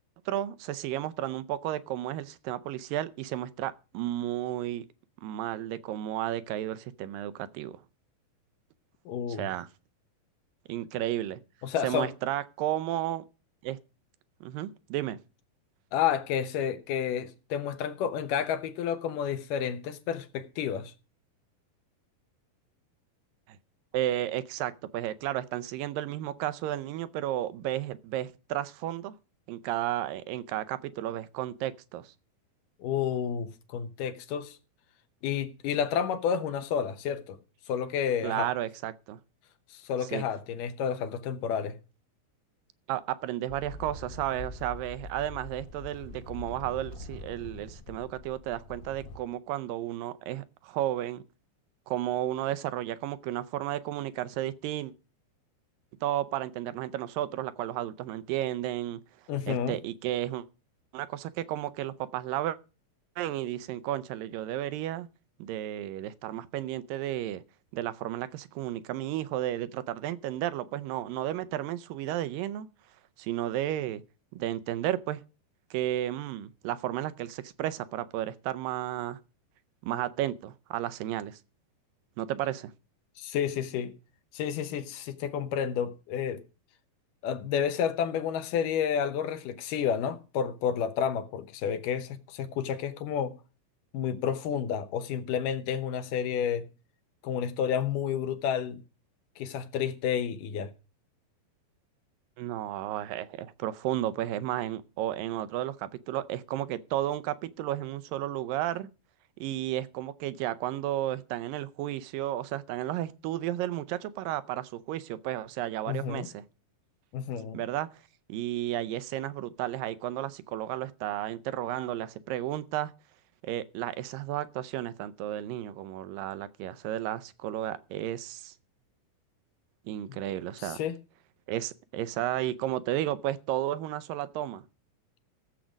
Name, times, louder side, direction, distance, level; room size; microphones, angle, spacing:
voice 1, 0.3-4.9 5.2-7.8 9.3-9.7 10.7-11.4 11.8-13.2 13.6-13.8 14.4-15.2 23.9-29.1 29.5-32.1 38.2-39.2 40.1-40.2 42.9-51.2 51.9-54.9 56.0-59.0 59.5-60.5 60.9-62.6 63.2-65.1 65.4-67.4 67.7-72.7 73.2-74.0 74.3-75.2 75.7-79.2 79.8-81.4 82.2-82.7 102.4-108.9 109.4-116.4 117.5-117.9 118.3-122.9 123.4-128.5 129.9-130.8 131.5-134.6, right 13 dB, 80° right, 2.3 m, -33 dB
voice 2, 9.1-9.5 11.6-12.1 15.9-20.9 32.8-34.6 35.2-37.4 37.7-38.5 39.7-41.8 59.3-59.8 83.2-83.9 84.3-86.4 87.2-93.4 93.9-96.7 97.2-98.8 99.4-100.7 115.9-116.3 117.1-117.6 130.1-130.2 130.6-131.0, left 8 dB, 70° left, 2.4 m, -30 dB
sound 1, 43.5-49.2, left 2 dB, 50° left, 2.0 m, -44 dB
16.5 x 7.5 x 5.2 m
omnidirectional pair, 4.1 m